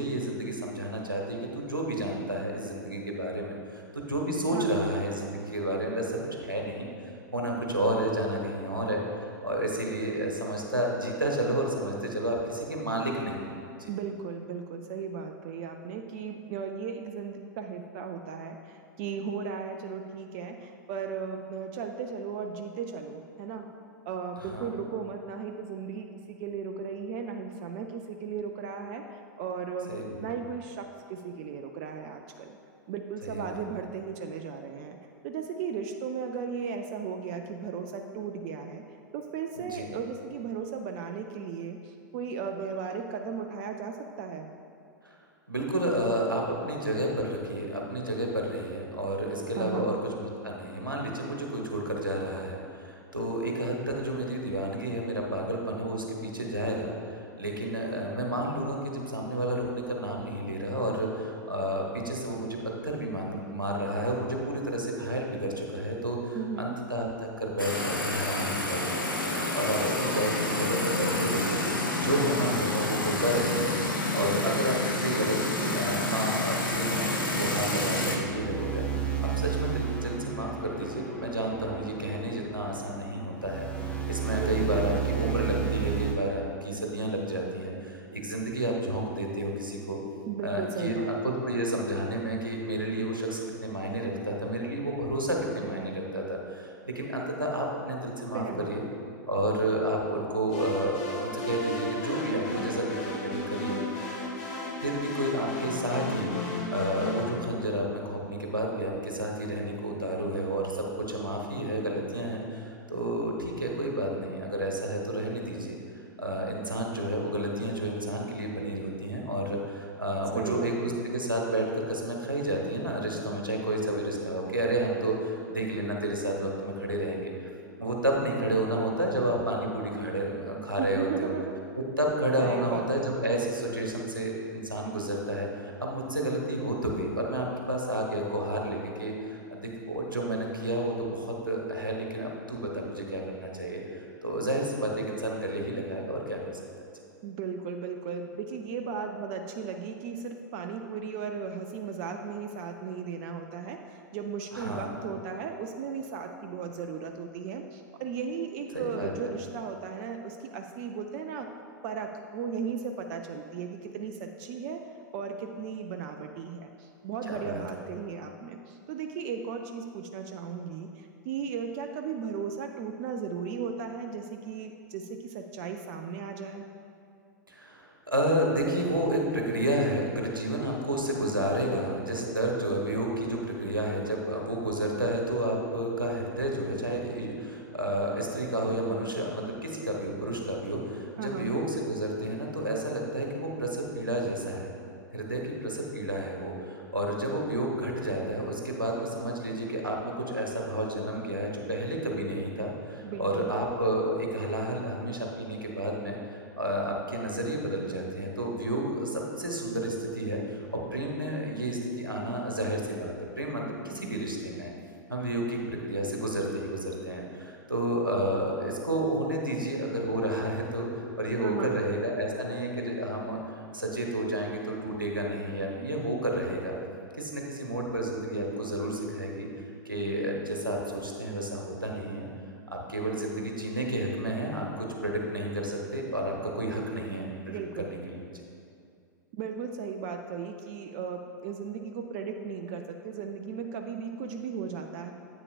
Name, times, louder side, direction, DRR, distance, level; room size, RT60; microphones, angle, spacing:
voice 1, 0.0-6.8 7.3-13.9 24.4-24.7 29.9-30.2 33.2-33.6 39.6-39.9 45.0-45.2 45.5-67.1 67.4-69.1 69.5-78.8 79.2-90.0 90.4-98.8 99.3-103.8 104.8-115.8 116.2-127.3 127.7-131.3 131.7-146.6 154.5-154.9 158.7-159.3 167.3-167.6 177.5-194.7 195.1-214.7 215.1-226.8 227.2-229.5 229.8-232.3 232.7-238.2, right 1 dB, 85° right, 0 dB, 1.1 m, -31 dB
voice 2, 4.5-4.9 13.9-23.7 24.1-32.6 32.9-35.0 35.2-38.8 39.1-44.5 49.6-49.9 66.3-66.7 74.2-74.7 84.3-84.9 90.3-91.3 98.3-98.9 120.3-120.9 130.8-131.6 132.4-133.0 147.2-161.5 161.8-164.8 165.1-176.7 191.2-191.5 203.0-203.6 221.4-221.8 237.5-238.0 239.3-245.1, right 6 dB, 40° right, 5 dB, 0.4 m, -36 dB
sound 1, 67.6-78.2, left 2 dB, 80° left, 1.1 m, -29 dB
sound 2, 76.7-86.1, right 7 dB, 10° left, 0.9 m, -33 dB
sound 3, 100.5-107.3, left 2 dB, 45° left, 1.9 m, -34 dB
9.7 x 8.1 x 2.4 m, 2.4 s
figure-of-eight pair, 95°, 11 cm